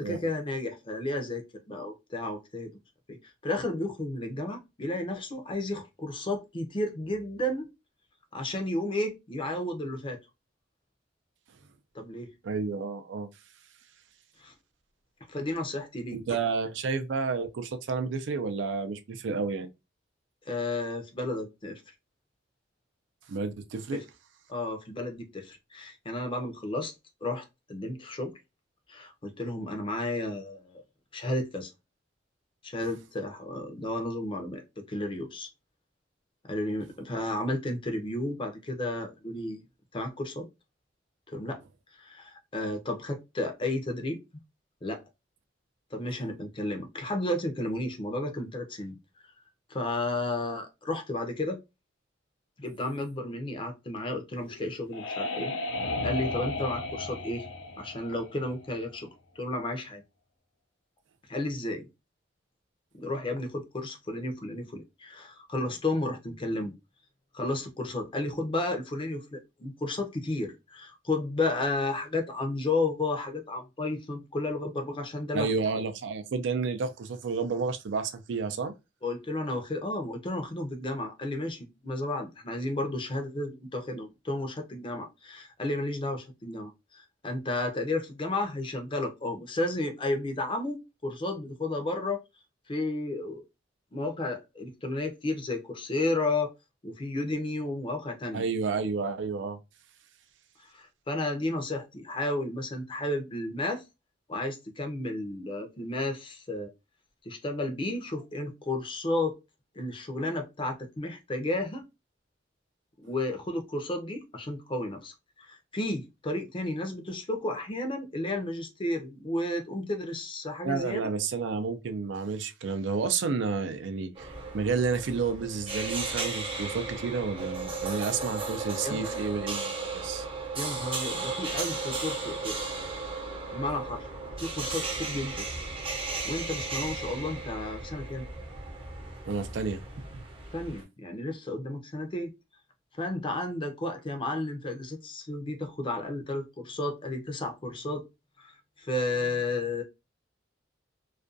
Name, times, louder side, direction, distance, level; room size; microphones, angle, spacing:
voice 1, 0.0-2.7 3.1-3.2 3.4-7.7 8.3-10.2 11.9-12.3 14.4-14.5 15.3-16.2 20.5-21.8 23.9-24.0 24.5-26.9 27.2-28.3 28.9-30.8 31.1-31.7 32.6-35.5 36.4-39.6 39.9-40.5 41.3-41.6 41.9-44.2 44.8-45.0 45.9-49.0 49.7-51.6 52.6-55.5 56.0-57.5 57.8-59.1 59.4-60.0 61.3-61.9 63.0-66.7 67.3-75.5 79.0-92.2 92.7-93.4 93.9-96.5 96.8-98.4 100.6-103.8 104.3-106.7 107.2-109.4 109.8-111.8 113.0-121.0 128.8-129.2 130.5-132.7 133.5-134.1 134.4-135.5 136.2-138.3 140.5-142.3 142.9-148.1 148.4-149.8, left 2 dB, 30° left, 0.5 m, -32 dB
voice 2, 12.4-13.3 16.1-19.7 23.3-24.0 75.3-78.7 98.3-99.6 120.6-130.3 139.2-139.8 140.1-140.2, right 5 dB, 70° right, 0.4 m, -31 dB
sound 1, 54.4-59.0, left 2 dB, 85° left, 0.5 m, -34 dB
sound 2, 124.2-140.8, right 3 dB, 30° right, 0.6 m, -35 dB
2.4 x 2.2 x 2.4 m
head